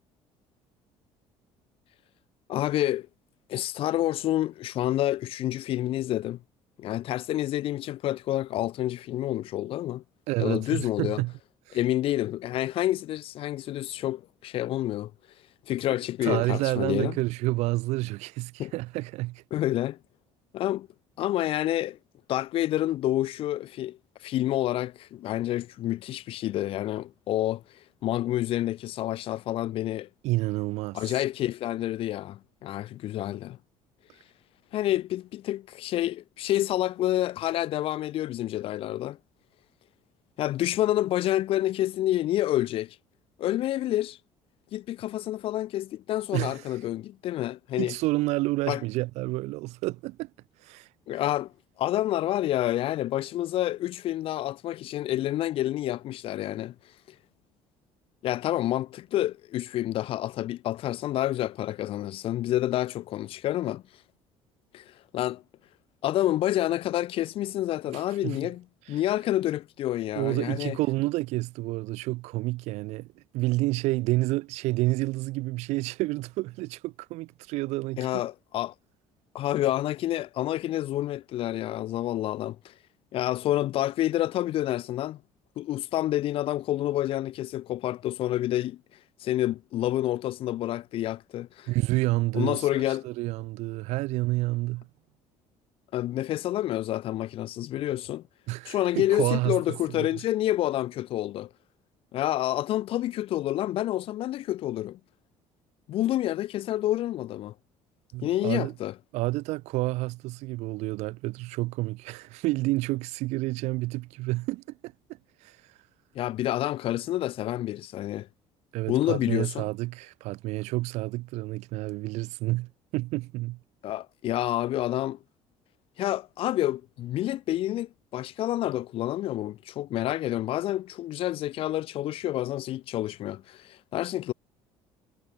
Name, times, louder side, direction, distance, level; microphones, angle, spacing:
voice 1, 2.5-3.1 3.5-6.4 6.8-10.0 10.4-11.2 11.7-15.1 15.7-17.2 18.6-18.7 19.5-20.0 20.5-20.9 21.2-22.0 22.3-27.6 28.0-30.1 30.9-33.6 34.7-39.2 40.4-43.0 43.4-44.2 44.7-48.0 48.7-48.8 51.1-51.5 51.8-56.7 58.2-63.8 64.7-65.4 66.0-70.8 78.0-78.7 79.3-82.7 83.1-85.2 85.6-88.8 89.2-91.7 92.3-93.1 95.9-98.2 98.7-101.5 102.1-105.0 105.9-107.5 108.2-108.9 116.1-118.3 118.9-119.7 123.8-125.2 126.0-134.3, left 14 dB, 55° left, 0.8 m, -28 dB
voice 2, 10.3-11.3 11.7-11.8 16.2-19.4 30.2-31.0 46.3-46.6 47.8-50.3 50.6-50.9 67.9-68.4 70.2-73.1 73.3-78.1 91.7-92.7 93.0-94.9 98.5-99.6 99.9-100.1 108.1-108.7 109.1-114.9 115.4-115.6 118.7-123.6, right 20 dB, 75° right, 0.7 m, -29 dB
cardioid pair, 140°, 11 cm